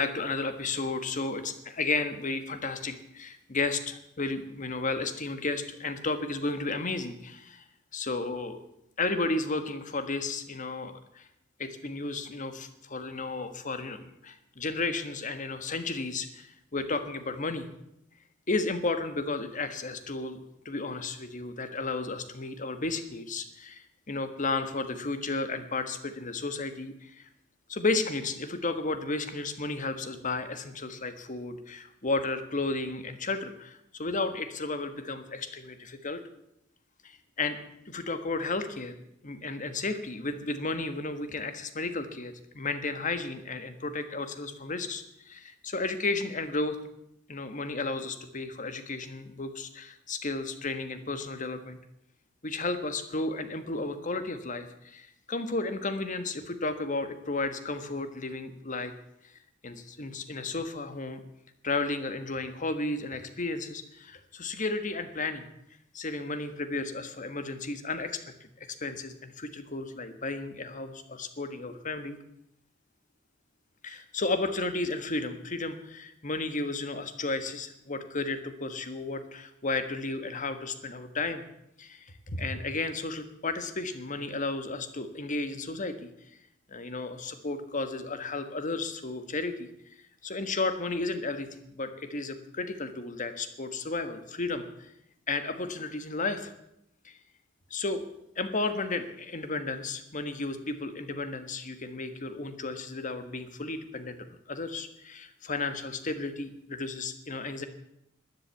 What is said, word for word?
Back to another episode. So it's again very fantastic guest, very you know well esteemed guest, and the topic is going to be amazing. So everybody is working for this. You know, it's been used you know f- for you know for you know generations and you know centuries. We're talking about money is important because it acts as tool, to be honest with you, that allows us to meet our basic needs, you know plan for the future and participate in the society. So basic needs, if we talk about the basic needs, money helps us buy essentials like food, water, clothing, and shelter. So without it, survival becomes extremely difficult. And if we talk about healthcare and, and safety, with, with money, you know, we can access medical care, maintain hygiene, and, and protect ourselves from risks. So education and growth, you know, money allows us to pay for education, books, skills, training, and personal development, which help us grow and improve our quality of life. Comfort and convenience, if we talk about, it provides comfort living like in, in, in a sofa home, traveling or enjoying hobbies and experiences. So security and planning, saving money prepares us for emergencies, unexpected expenses, and future goals like buying a house or supporting our family. So opportunities and freedom. Freedom, money gives you know us choices, what career to pursue, what where to live, and how to spend our time. And again, social participation. Money allows us to engage in society, uh, you know, support causes or help others through charity. So in short, money isn't everything, but it is a critical tool that supports survival, freedom, and opportunities in life. So, empowerment and independence. Money gives people independence. You can make your own choices without being fully dependent on others. Financial stability reduces, you know, anxiety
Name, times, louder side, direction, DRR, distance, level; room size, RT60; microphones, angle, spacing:
voice 1, 0.0-7.6 7.9-8.6 9.0-11.3 11.6-17.7 18.5-20.4 20.6-27.2 27.7-36.2 37.0-37.6 37.8-39.0 39.2-46.8 47.3-51.8 52.4-58.9 59.6-61.2 61.6-65.5 65.9-68.5 68.8-72.2 73.8-81.4 81.8-86.1 86.7-89.5 90.2-91.5 91.7-94.6 95.3-96.5 97.0-97.1 97.7-98.0 98.3-107.7, left 3 dB, 40° left, 9 dB, 1.4 m, -33 dB
12.5 x 10.5 x 8.3 m, 0.80 s
head